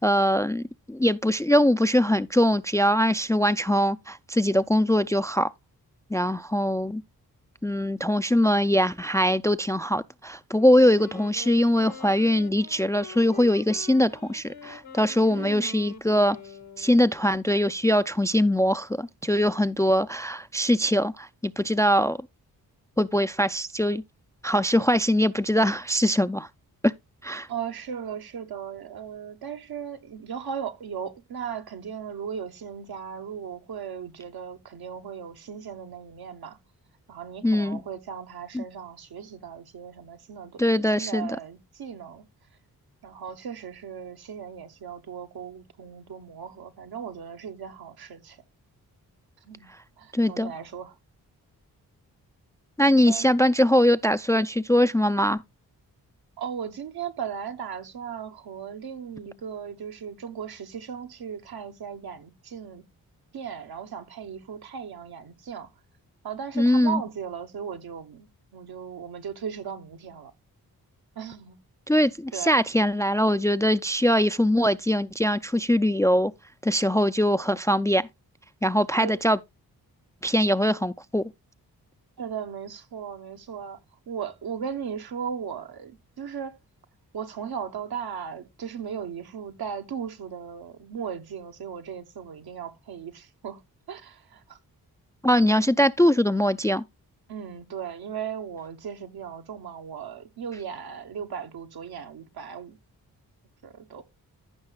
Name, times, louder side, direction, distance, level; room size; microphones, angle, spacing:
voice 1, 0.0-5.5 6.1-7.0 7.6-16.4 16.8-22.2 23.0-24.0 24.4-26.5 26.8-26.9 27.2-27.5 37.4-37.8 38.5-38.6 40.6-41.4 50.1-50.5 52.8-55.4 66.6-67.0 71.9-76.3 76.6-78.1 78.6-79.4 80.2-81.2 95.2-96.8, equal, 10° left, 0.4 m, -22 dB
Wind instrument woodwind instrument, 10.5-17.3, left 6 dB, 80° left, 1.5 m, -44 dB
voice 2, 15.3-15.9 27.5-36.6 37.1-40.6 41.0-42.2 43.0-48.4 49.4-49.7 50.0-51.0 53.1-53.3 56.4-62.8 63.3-65.7 66.2-70.3 71.1-71.6 72.3-72.5 79.0-79.1 82.2-83.8 84.1-86.6 87.1-93.6 93.9-94.6 97.3-102.8 103.6-104.0, right 7 dB, 75° right, 1.1 m, -37 dB
15.0 x 5.6 x 2.3 m
cardioid pair, 50°, 38 cm